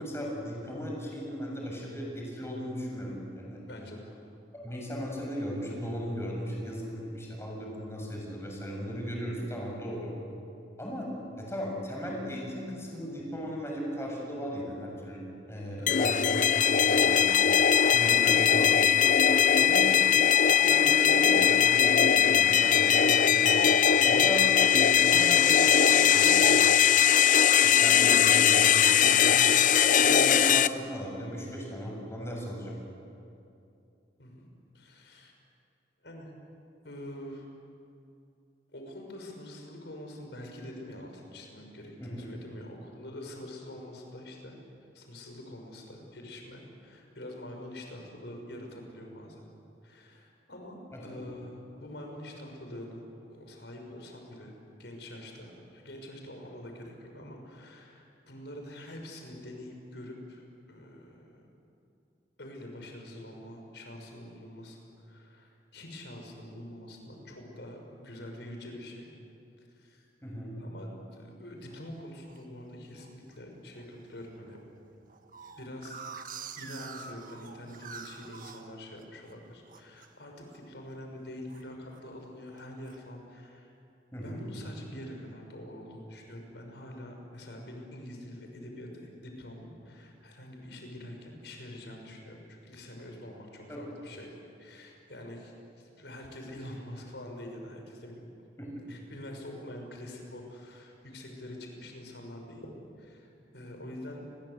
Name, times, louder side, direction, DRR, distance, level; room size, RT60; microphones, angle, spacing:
voice 1, 0.0-3.6 4.6-10.1 10.8-11.1 11.4-16.4 16.7-17.4 17.8-18.7 19.6-20.1 20.6-23.7 24.1-26.6 27.5-29.3 29.8-32.8 42.0-42.3 50.9-51.2 70.2-70.6 84.1-84.4 93.7-93.9 98.6-98.8, equal, 15° left, -1 dB, 7.5 m, -36 dB
voice 2, 3.7-4.2 15.8-16.2 18.2-18.7 19.3-19.9 29.1-29.3 34.2-34.5 34.7-35.3 36.0-36.3 36.8-37.5 38.7-44.6 44.9-49.5 49.8-53.0 53.3-54.5 54.8-61.5 62.4-64.8 65.1-69.1 69.6-70.1 70.6-74.6 75.6-76.0 76.5-83.7 84.2-94.3 94.6-98.3 98.9-104.3, left 1 dB, 75° left, 2 dB, 5.9 m, -45 dB
sound 1, 15.9-30.7, left 8 dB, 50° left, 0.6 m, -21 dB
sound 2, 71.7-72.4 73.0-73.4 73.8-73.9 74.1-74.2 74.5-79.3 79.7-80.1 80.4-80.8 81.1-82.0 82.5-83.0, right 5 dB, 50° right, 1.6 m, -46 dB
29.5 x 22.0 x 8.2 m, 2.6 s
head